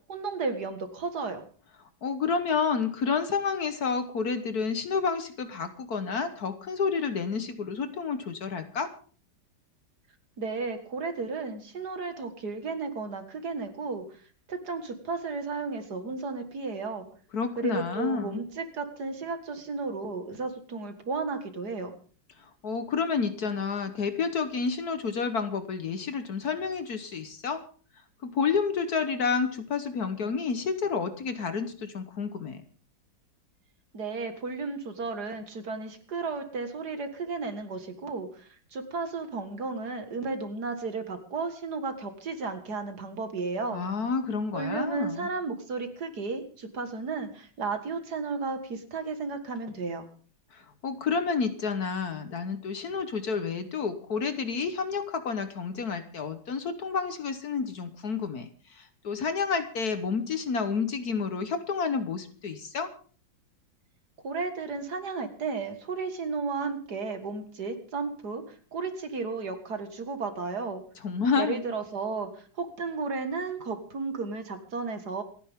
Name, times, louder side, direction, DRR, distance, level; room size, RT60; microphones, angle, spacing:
voice 1, 0.1-1.4 10.4-14.0 14.5-17.0 17.6-22.0 33.9-43.8 44.5-50.1 64.2-68.4 68.7-70.8 71.3-75.2, right 4 dB, 55° right, 7 dB, 2.2 m, -33 dB
voice 2, 2.0-8.9 17.3-18.4 22.6-27.6 28.2-32.6 43.7-45.3 50.5-62.9 71.0-71.6, left 5 dB, 55° left, 9 dB, 1.5 m, -30 dB
27.0 x 10.0 x 3.6 m, 0.42 s
omnidirectional pair, 2.2 m